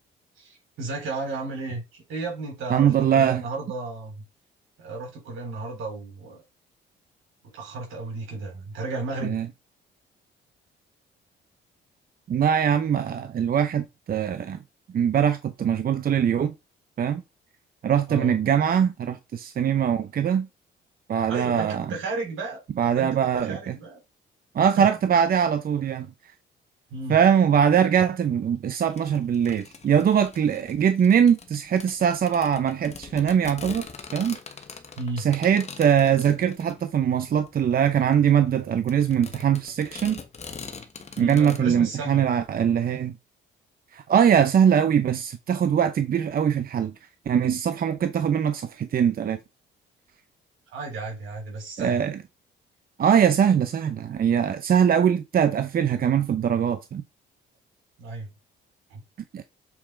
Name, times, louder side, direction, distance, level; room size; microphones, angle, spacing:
voice 1, 0.4-4.2 4.8-6.4 7.5-9.4 18.1-18.4 21.2-24.0 24.8-24.9 26.9-27.2 35.0-35.3 41.2-42.3 50.7-52.0 58.0-58.3 58.9-59.0, right 3 dB, 85° right, 4.0 m, -33 dB
voice 2, 2.7-3.4 9.2-9.5 12.3-14.6 14.9-16.5 17.0-17.2 17.8-20.5 21.1-21.8 22.8-23.8 24.5-26.1 27.1-33.9 34.1-34.4 35.2-40.2 41.2-43.1 43.9-46.9 47.3-49.4 51.8-52.2 53.0-57.0 59.3-59.4, right 8 dB, 50° right, 0.7 m, -22 dB
sound 1, 28.9-41.6, left 5 dB, 35° left, 1.2 m, -43 dB
7.2 x 4.3 x 3.7 m
cardioid pair, 90°, 20 cm